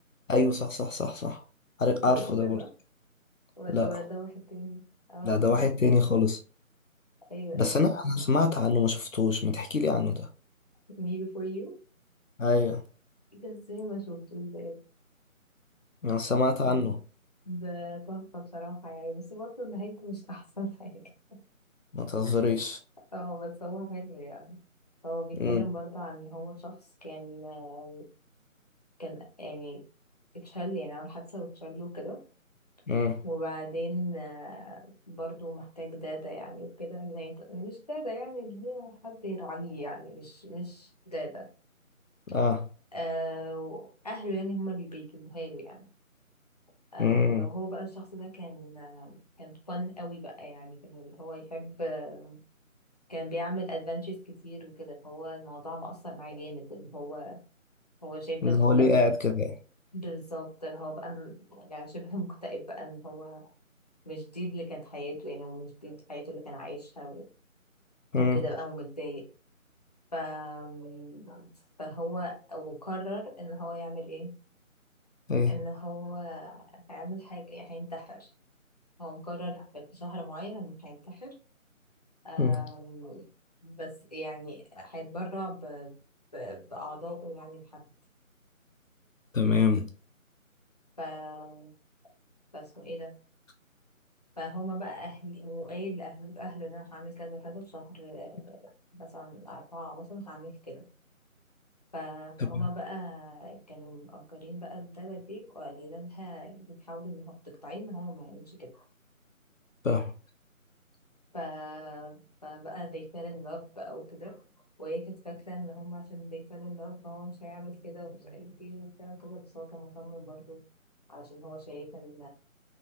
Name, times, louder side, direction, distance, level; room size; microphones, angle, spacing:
voice 1, 0.3-1.4 1.8-2.6 3.7-3.9 5.2-6.4 7.5-10.3 12.4-12.8 16.0-17.0 21.9-22.8 25.4-25.6 32.9-33.2 42.3-42.7 47.0-47.5 58.4-59.6 68.1-68.4 75.3-75.6 82.4-82.6 89.3-89.9 102.5-102.7 109.8-110.1, left 4 dB, 65° left, 0.8 m, -25 dB
voice 2, 2.0-2.7 3.6-4.8 5.1-5.7 7.3-7.7 10.9-11.8 13.3-14.8 17.5-21.4 23.1-24.6 25.0-26.8 27.0-28.1 29.0-29.8 30.3-32.2 33.2-41.5 42.9-45.9 46.9-52.4 53.1-57.4 58.0-58.8 59.9-63.5 64.1-67.3 68.2-69.3 70.1-71.5 71.8-74.3 75.5-78.3 79.0-81.3 82.2-83.3 83.6-86.0 86.3-87.8 91.0-91.7 92.5-93.1 94.4-98.6 98.9-100.9 101.9-108.8 111.3-114.4 114.8-120.6 121.1-122.3, equal, 30° left, 0.9 m, -39 dB
5.4 x 2.7 x 2.8 m
figure-of-eight pair, 160°, 42 cm